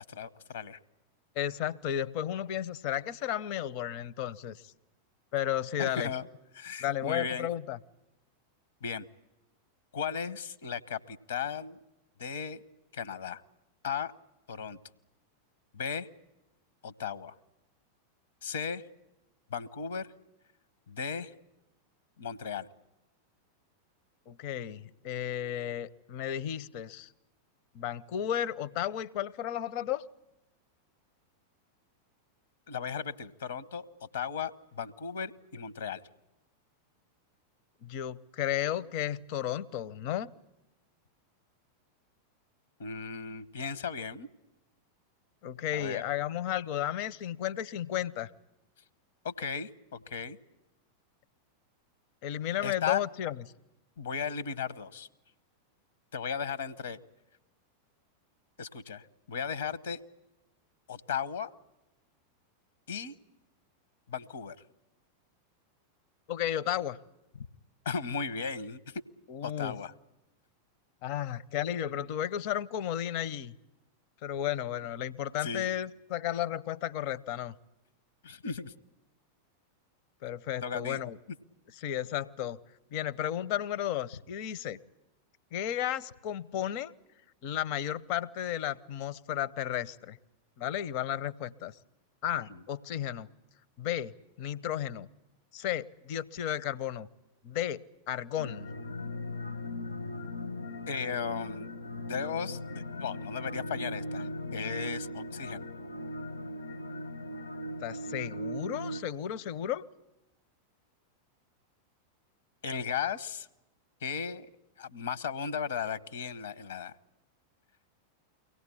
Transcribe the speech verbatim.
Austra- Australia. Exacto, y después uno piensa, ¿será que será Melbourne entonces? Pero sí, dale, dale, voy Muy a tu bien. pregunta. Bien. ¿Cuál es la capital de Canadá? A, Toronto. B, Ottawa. C, Vancouver. D, Montreal. Ok, eh, me dijiste Vancouver, Ottawa, ¿y cuáles fueron las otras dos? La voy a repetir. Toronto, Ottawa, Vancouver y Montreal. Yo creo que es Toronto, ¿no? Mm, piensa bien. Ok, A ver. hagamos algo, dame cincuenta y cincuenta. Ok, ok. Elimíname dos Está, opciones. voy a eliminar dos. Te voy a dejar entre, escucha, voy a dejarte Ottawa y Vancouver. Ok, Ottawa. Muy bien, Uf, Ottawa. ah, qué alivio, pero tuve que usar un comodín allí. Pero bueno, bueno, lo importante es Sí, sacar la respuesta correcta, ¿no? te toca a Perfecto, ti. bueno, sí, exacto. Viene, pregunta número dos. Y dice, ¿qué gas compone la mayor parte de la atmósfera terrestre? ¿Vale? Y van las respuestas. A, Ujú. oxígeno. B, nitrógeno. C, dióxido de carbono. D, argón. Eh, um, debo, de- no, no debería fallar esta. Es oxígeno. ¿Estás seguro? ¿Seguro? ¿Seguro? El gas que más abunda, ¿verdad? Aquí en la, en la,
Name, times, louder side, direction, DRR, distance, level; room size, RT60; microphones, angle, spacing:
voice 1, 0.1-0.8 5.8-6.3 6.5-7.5 8.8-9.1 9.9-11.8 12.2-12.6 12.9-13.4 13.8-14.1 14.5-14.8 15.7-16.1 16.8-17.3 18.4-18.9 19.5-20.1 20.9-21.3 22.2-22.7 32.7-33.9 34.1-36.0 42.8-44.3 45.7-46.0 49.2-50.4 52.6-53.0 54.0-55.1 56.1-57.0 58.6-60.0 60.9-61.5 62.9-63.1 64.1-64.6 67.4-67.5 67.8-69.0 69.4-69.9 75.4-75.7 78.2-78.7 80.6-81.0 92.5-92.6 100.9-105.7 112.6-113.5 114.0-114.5 114.8-116.9, left 6 dB, 65° left, 16 dB, 1.1 m, -36 dB
voice 2, 1.3-4.6 5.3-6.1 6.8-7.8 24.3-27.1 27.7-30.0 37.8-40.3 45.4-48.3 52.2-53.4 66.3-67.0 69.3-69.7 71.0-73.5 74.2-77.5 80.2-81.2 81.7-82.6 82.9-84.8 85.5-86.9 87.4-90.2 90.6-91.8 92.2-93.3 93.8-95.1 95.5-97.1 97.4-98.7 107.8-109.8, left 11 dB, 45° left, 19 dB, 0.7 m, -33 dB
sound 1, 98.4-109.0, left 1 dB, 80° left, 1.6 m, -38 dB
24.0 x 17.5 x 9.9 m, 0.99 s
figure-of-eight pair, 90°, 0 cm